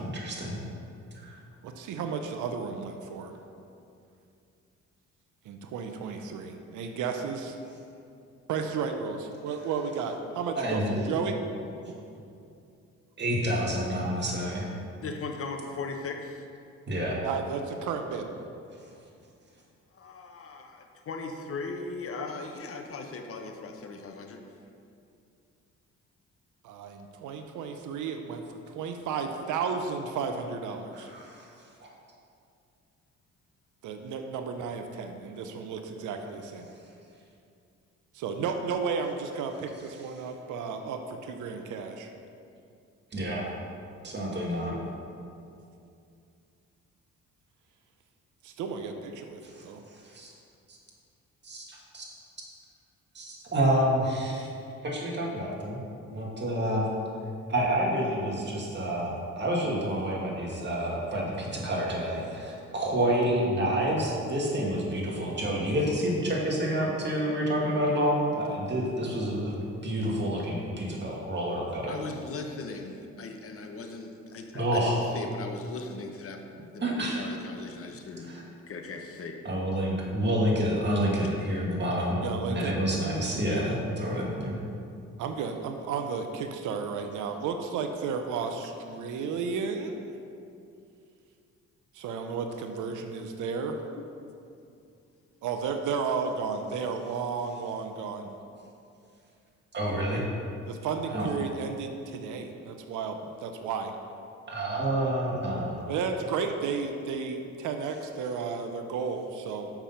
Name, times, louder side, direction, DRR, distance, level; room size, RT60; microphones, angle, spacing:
voice 1, 0.1-0.6 1.1-1.4 10.6-11.2 13.2-14.7 16.9-17.2 30.9-31.5 31.8-31.9 43.1-43.5 44.0-44.8 49.4-49.6 49.9-50.3 50.7-50.8 51.4-52.0 53.1-54.5 54.8-55.8 56.1-56.9 57.5-72.0 74.5-75.0 76.8-77.2 78.3-78.4 79.4-82.2 82.4-84.6 99.7-100.2 101.1-101.3 104.5-105.8, right 1 dB, 35° right, -3 dB, 2.0 m, -28 dB
voice 2, 1.6-3.3 5.4-7.6 8.5-11.3 17.2-18.3 26.6-31.1 33.8-36.7 38.1-42.1 48.4-49.8 82.1-82.7 85.2-90.1 91.9-93.8 95.4-98.3 100.7-103.9 105.9-109.7, right 5 dB, 85° right, 5 dB, 0.7 m, -33 dB
voice 3, 15.0-16.5 19.9-24.4 71.9-76.4 76.7-78.4 78.7-79.4 94.0-94.1, left 3 dB, 50° left, 4 dB, 0.9 m, -38 dB
6.8 x 5.8 x 5.7 m, 2.5 s
cardioid pair, 90°, 30 cm